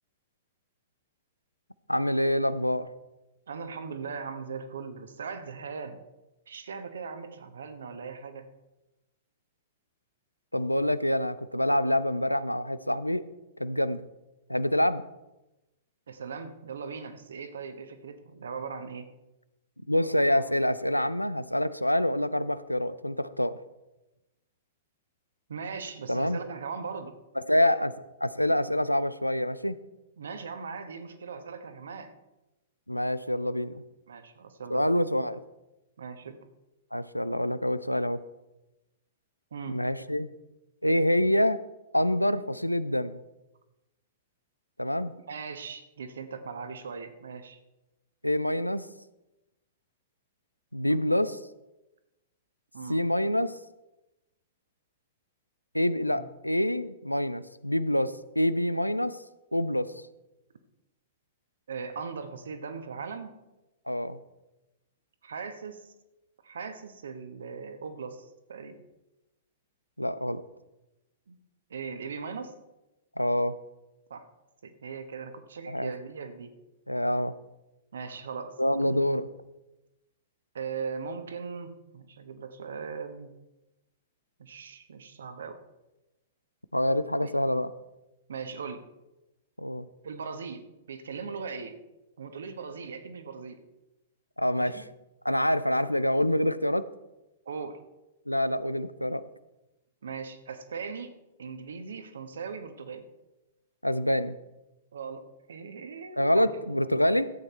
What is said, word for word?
عامل ايه الاخبار؟ انا الحمد لله يا عم زي الفل، بس قاعد زهقان. مفيش لعبه كده يا عم تلعبها لنا ولا اي حاجه؟ طب بقول لك ايه، انا كنت بلعب لعبه امبارح مع واحد صاحبي كانت جامده. تحب تلعب؟ يا سلام، يلا بينا. بس ايه؟ طيب ايه فكرتها؟ اللعبه عباره عن ايه؟ بص، هي اسئله اسئله عامه، هسالك سؤال واقول لك اربع اختيارات وانت اختار. ماشي، بس هسألك انا تمام. كمان برضه. بس هي أس- اسئله اسئله صعبه شويه، ماشي؟ ماشي يا عم، عادي، ايه المشكله؟ هسألك انا كمان. ماشي يلا بينا. ماشي خلاص، يلا ابدا. واول سؤال. ماشي ابدا. ماشي يلا اقول لك اول سؤال اهو. امم ماشي. ايه هي اندر فصيله دم؟ تمام. ماشي، جيت لي انت في ملعبي شويه. ماشي. A ماينس، B بلس، C امم ماينس، A لا A ماينس، B بلس، A B ماينس، O بلس. آه، اندر فصيله دم في العالم. اه. حاسس حاسس الاو بلس تقريبا. لا غلط. ايه الاي بي ماينس؟ اه. صح، بس هي كده انا كنت شاكك يا في دي يا في دي. يا ماشي خلاص. يلا دور. آه ممكن. مش هجيب لك سؤال. مش مش صعب أوي. اه يا ريت حاجة طيب سهلة بقى. ماشي، قول لي. أوه. البرازيل بيتكلموا لغة إيه؟ وما تقوليش برازيلي، أكيد مش برازيلي. اه ماشي. ماشي. انا عارف انا عارف الإجابة، اقول من غير اختيارات. قول. لا لا، قول الاختيارات. ماشي، أسباني، إنجليزي، فرنساوي، برتغالي. اسباني. غلط. غلط، برتغالي.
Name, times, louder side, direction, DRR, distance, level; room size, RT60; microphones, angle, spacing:
voice 1, 1.9-2.9 10.5-13.2 13.6-14.0 14.5-15.0 19.9-23.6 26.1-26.4 27.4-29.8 32.9-33.8 34.7-35.4 36.9-38.2 39.7-40.3 40.8-41.6 41.9-43.2 44.8-45.1 48.2-48.9 50.7-51.4 52.9-53.5 55.7-59.2 59.5-59.9 63.9-64.2 70.0-70.4 73.2-73.5 75.7-75.9 76.9-77.3 78.6-79.3 86.7-87.7 89.6-89.9 94.4-94.8 95.2-96.9 98.3-99.2 103.8-104.4 106.2-107.3, left 1 dB, 90° left, 16 dB, 0.5 m, -26 dB
voice 2, 3.5-6.0 6.5-8.5 16.1-19.1 20.3-20.6 25.5-27.1 30.2-32.1 34.1-34.9 36.0-36.4 39.5-39.8 45.3-47.6 52.7-53.0 56.1-56.3 61.7-63.3 65.2-65.9 66.4-68.8 71.3-71.4 71.7-72.5 74.1-74.3 74.6-76.6 77.9-79.0 80.5-83.3 84.4-85.6 87.2-87.3 88.3-88.9 90.0-91.8 92.2-93.6 94.5-94.8 97.4-97.8 100.0-101.1 101.4-103.0 104.9-106.7, right 5 dB, 65° right, 9 dB, 1.2 m, -39 dB
13.5 x 8.4 x 4.3 m, 0.99 s
figure-of-eight pair, 105°, 0 cm